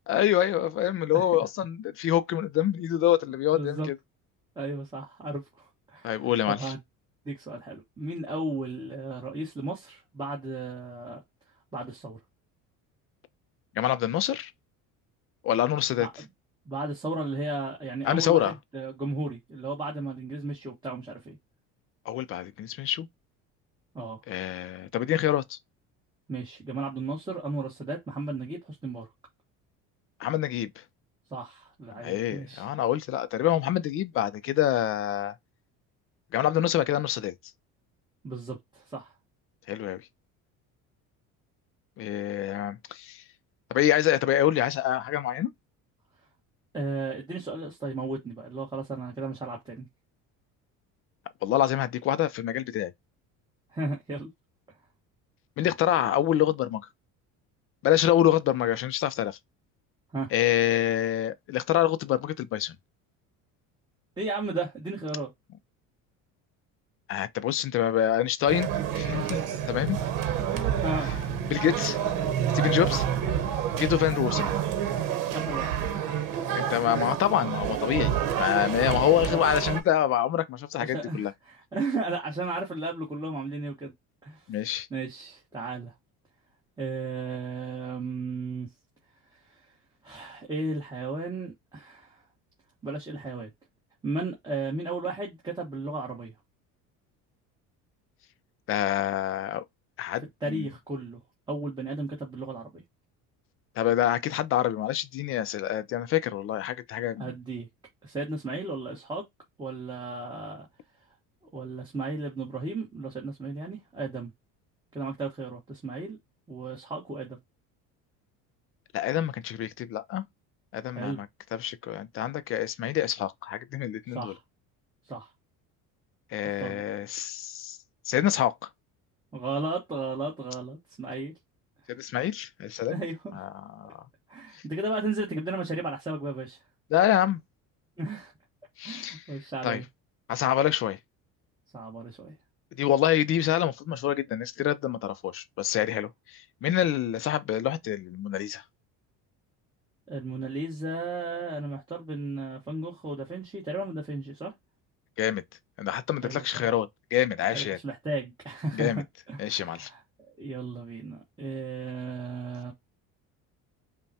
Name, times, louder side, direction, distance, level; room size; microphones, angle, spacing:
voice 1, 0.1-3.9 6.0-6.7 13.8-14.5 15.4-16.1 18.0-18.5 22.1-23.1 24.3-25.6 30.2-30.8 32.0-35.3 36.3-37.3 39.7-40.0 42.0-43.2 43.7-45.5 51.4-52.9 55.6-56.8 57.8-59.4 60.3-62.8 67.1-68.7 68.9-69.4 69.7-70.0 71.5-72.0 72.5-73.0 73.8-74.5 76.5-78.1 78.4-81.3 84.5-84.9 98.7-99.6 100.0-100.7 103.8-107.3 118.9-120.2 120.7-121.3 121.5-124.3 126.3-127.8 128.1-128.5 132.0-133.0 133.3-133.5 133.8-134.0 136.9-137.4 138.8-139.8 140.3-141.0 142.8-148.6 155.2-155.4 155.8-157.8 158.7-159.0 159.4-159.9, left 12 dB, 40° left, 0.4 m, -26 dB
voice 2, 3.5-3.9 4.6-6.8 7.2-11.2 11.7-12.2 16.0-16.1 16.6-21.4 23.9-24.2 26.3-29.1 31.3-32.6 38.2-39.1 46.7-49.9 53.7-54.3 60.1-60.3 64.2-65.3 69.6-70.1 70.5-71.3 75.3-75.8 78.9-79.4 80.8-83.9 84.2-84.4 84.9-85.9 86.8-88.7 90.0-92.2 92.8-93.5 94.0-96.3 100.4-101.2 101.5-102.8 107.2-107.7 108.0-109.2 109.6-110.7 111.5-114.3 114.9-116.2 116.5-117.4 120.9-121.2 124.1-124.4 125.1-125.3 126.4-126.8 129.3-131.3 132.9-133.5 134.3-136.6 138.0-138.3 138.8-139.9 141.7-142.3 150.1-154.5 156.2-156.7 157.5-160.0 160.4-162.7, right 3 dB, 15° right, 1.2 m, -34 dB
sound 1, 68.5-79.8, right 9 dB, 70° right, 1.0 m, -28 dB
5.4 x 2.2 x 2.7 m
cardioid pair, 135°, 34 cm